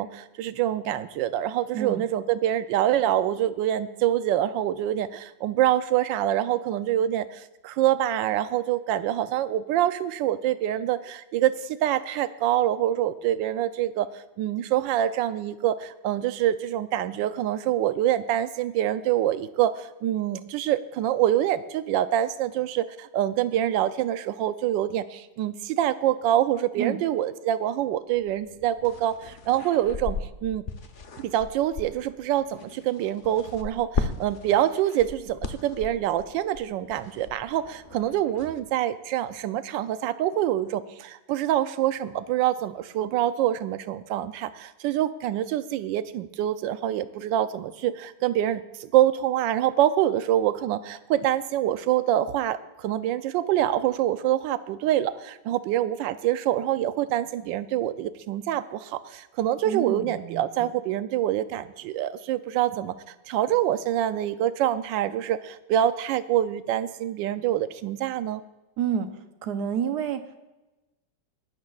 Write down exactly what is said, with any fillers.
就是这种感觉的。然后就是有那嗯种跟别人聊一聊，我就有点纠结了，然后我就有点我不知道说啥了，然后可能就有点磕巴，然后就感觉好像我不知道是不是我对别人的一个期待太高了，或者说我对别人的这个嗯说话的这样的一个嗯就是这种感觉，可能是我有点担心别人对我一个嗯就是可能我有点就比较担心的就是嗯跟别人聊天的时候就有点嗯期待过高，或者说别人对嗯我的期待过高和我对别人期待过高，然后会有一种嗯。比较纠结，就是不知道怎么去跟别人沟通，然后，嗯、比较纠结就是怎么去跟别人聊天的这种感觉吧。然后可能就无论在这样什么场合下，都会有一种不知道说什么，不知道怎么说，不知道做什么这种状态，所以就感觉就自己也挺纠结，然后也不知道怎么去跟别人沟通啊。然后包括有的时候我可能会担心我说的话可能别人接受不了，或者说我说的话不对了，然后别人无法接受，然后也会担心别人对我的一个评价不好。可能就是我有嗯，点比较在乎别人对我的感觉，所以不知道怎么调整我现在的一个状态，就是不要太过于担心别人对我的评价呢？嗯，可能因为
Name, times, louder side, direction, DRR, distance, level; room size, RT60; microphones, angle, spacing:
voice 1, 0.0-30.7 31.2-68.4, right 12 dB, 80° right, 12 dB, 1.3 m, -26 dB
voice 2, 1.7-2.1 26.8-27.1 59.6-60.7 68.8-69.1 69.4-70.4, right 8 dB, 65° right, 8 dB, 1.3 m, -29 dB
sound 1, 28.1-38.6, left 4 dB, 60° left, 0.5 m, -37 dB
20.0 x 12.5 x 2.4 m, 1.1 s
omnidirectional pair, 2.0 m